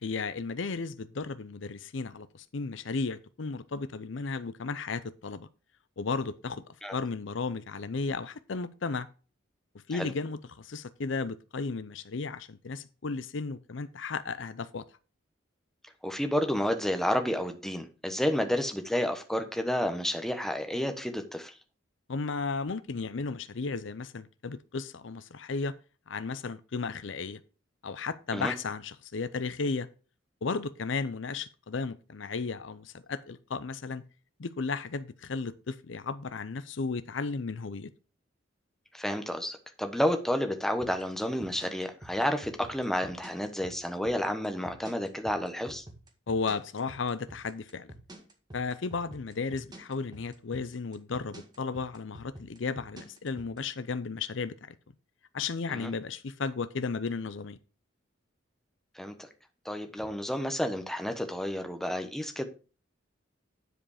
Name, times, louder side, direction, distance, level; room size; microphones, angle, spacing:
voice 1, 0.0-5.5 6.0-6.6 6.9-9.1 9.9-14.8 22.1-25.8 26.1-27.4 27.8-29.9 30.4-34.0 34.4-37.9 46.3-47.9 48.5-54.8 55.3-57.6, left 4 dB, 70° left, 0.6 m, -34 dB
voice 2, 16.0-21.6 28.3-28.5 38.9-45.8 55.7-55.9 59.0-59.3 59.6-62.5, equal, ahead, 1.1 m, -30 dB
sound 1, 40.8-53.6, right 1 dB, 20° right, 1.7 m, -47 dB
9.8 x 5.1 x 4.9 m
head